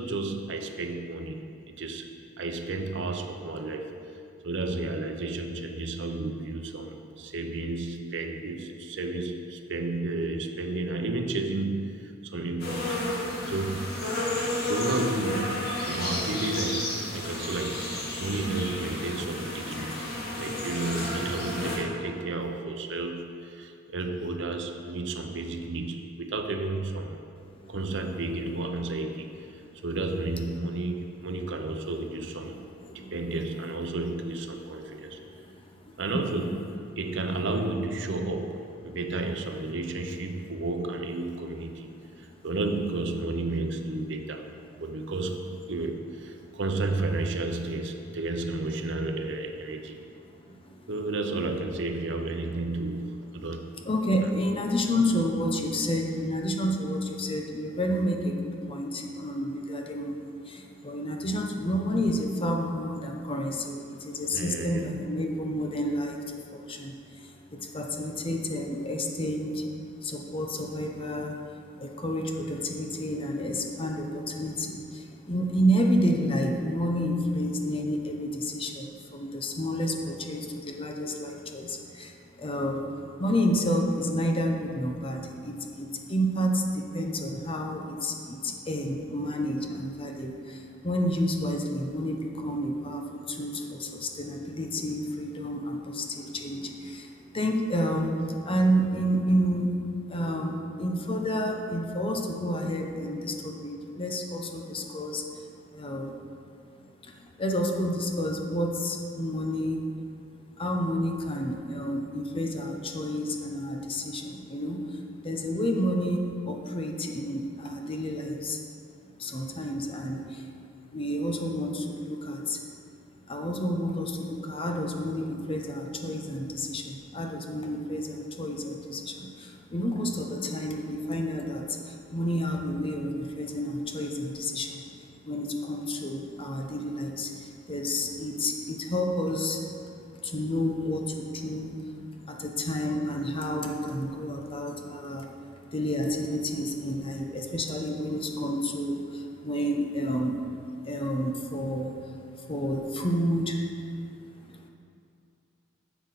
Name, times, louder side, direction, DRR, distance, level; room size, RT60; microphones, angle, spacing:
voice 1, 0.0-1.4 1.7-2.1 2.4-3.9 4.4-13.0 13.5-13.9 14.5-27.2 27.7-32.6 32.9-35.2 36.0-36.5 37.0-44.5 44.8-50.0 50.9-53.8 54.2-54.3 64.3-65.1, right 2 dB, 65° right, 5 dB, 0.7 m, -32 dB
sound 1, 12.6-21.8, left 1 dB, 55° left, 2.0 m, -32 dB
voice 2, 32.5-33.2 35.1-36.4 42.3-42.4 50.2-50.9 53.8-69.7 70.0-99.7 100.1-105.5 105.7-106.2 106.8-109.8 110.3-118.6 119.2-120.5 120.9-122.6 123.3-134.8 135.2-150.4 150.8-153.9 154.4-154.7, equal, 30° left, 2 dB, 0.8 m, -30 dB
10.5 x 7.1 x 4.1 m, 2.5 s
head